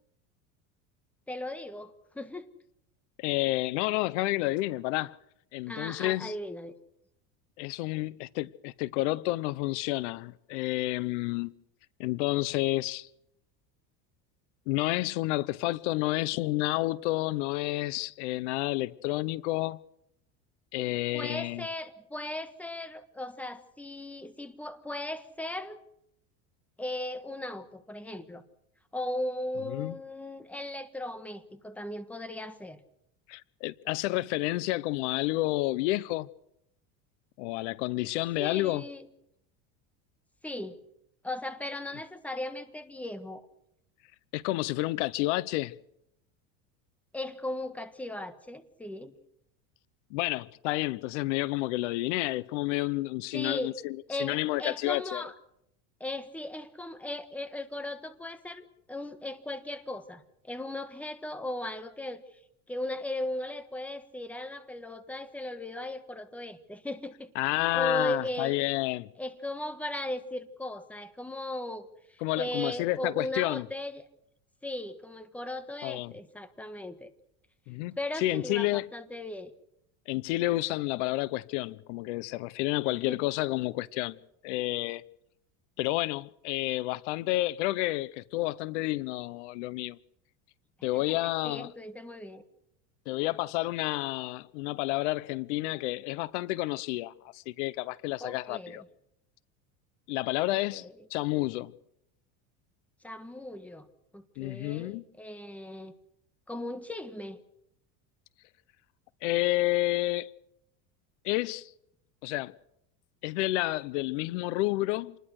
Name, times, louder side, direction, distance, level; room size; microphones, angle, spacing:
voice 1, 1.3-2.5 5.7-6.7 20.8-25.8 26.8-28.4 28.9-32.8 38.4-39.1 40.4-40.8 41.2-43.5 47.1-49.1 53.3-53.8 54.1-55.3 56.0-62.2 62.7-68.6 69.2-74.0 74.6-77.1 78.0-79.5 82.9-83.2 90.9-92.4 98.2-98.8 100.7-100.9 103.0-103.9 104.1-105.9 106.5-107.4, left 1 dB, 5° left, 1.4 m, -37 dB
voice 2, 3.2-5.2 5.5-6.3 7.6-11.5 12.0-13.1 14.7-19.8 20.7-21.6 29.7-29.9 33.3-36.3 37.4-38.8 44.3-45.8 50.1-55.3 67.4-69.1 72.2-73.7 75.8-76.2 77.7-78.9 80.1-84.2 84.4-85.0 85.8-90.0 90.8-91.7 93.1-98.8 100.1-100.9 101.1-101.7 104.4-105.0 109.2-110.3 111.2-111.7 112.2-112.5 113.2-115.2, left 18 dB, 75° left, 0.8 m, -30 dB
27.0 x 20.0 x 6.4 m
cardioid pair, 155°, 35 cm